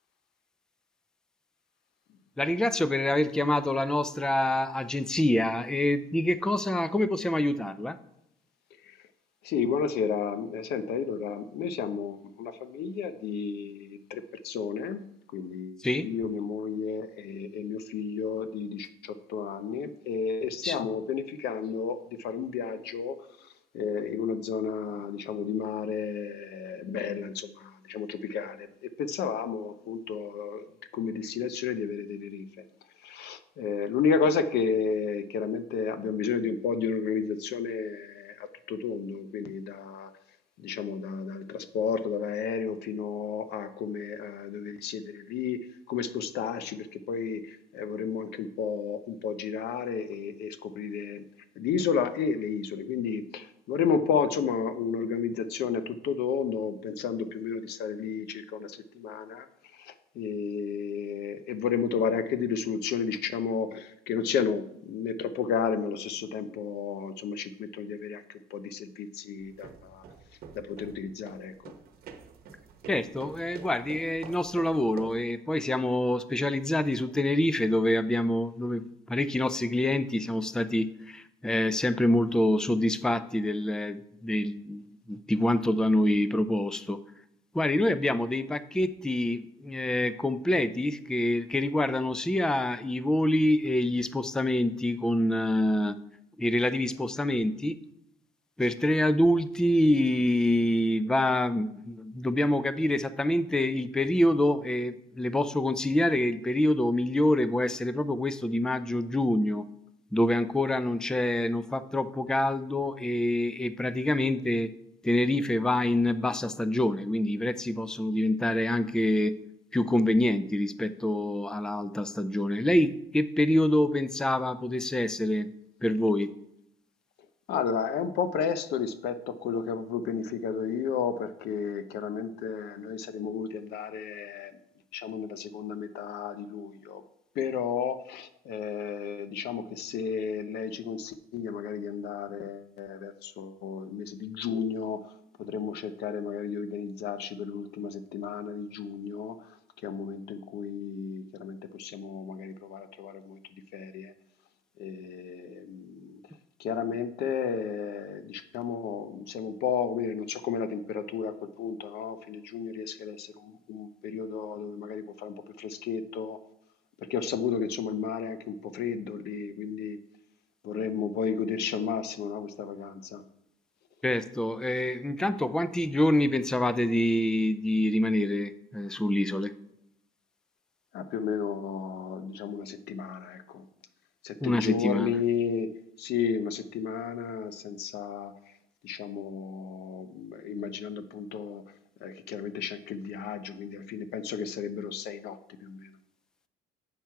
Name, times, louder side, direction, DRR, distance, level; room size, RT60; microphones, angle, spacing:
voice 1, 2.4-8.0 15.8-16.1 20.6-20.8 72.9-87.0 87.5-96.0 96.4-97.8 98.6-109.7 110.1-114.7 115.0-119.3 119.7-125.5 125.8-126.3 174.0-179.5 184.4-185.1, left 1 dB, 5° left, 13 dB, 0.4 m, -26 dB
voice 2, 9.4-15.0 15.3-30.7 30.9-32.6 33.0-40.1 40.6-45.6 45.9-51.2 51.6-59.5 59.7-70.0 70.5-71.7 127.5-134.6 134.9-137.0 137.3-154.1 154.8-156.2 156.6-166.4 167.0-170.0 170.6-173.2 180.9-183.7 184.2-188.5 188.8-191.6 192.0-196.0, left 6 dB, 75° left, 12 dB, 0.7 m, -32 dB
sound 1, 69.4-75.3, right 6 dB, 65° right, 0.9 m, -47 dB
7.7 x 5.8 x 4.6 m, 0.79 s
cardioid pair, 110°, 17 cm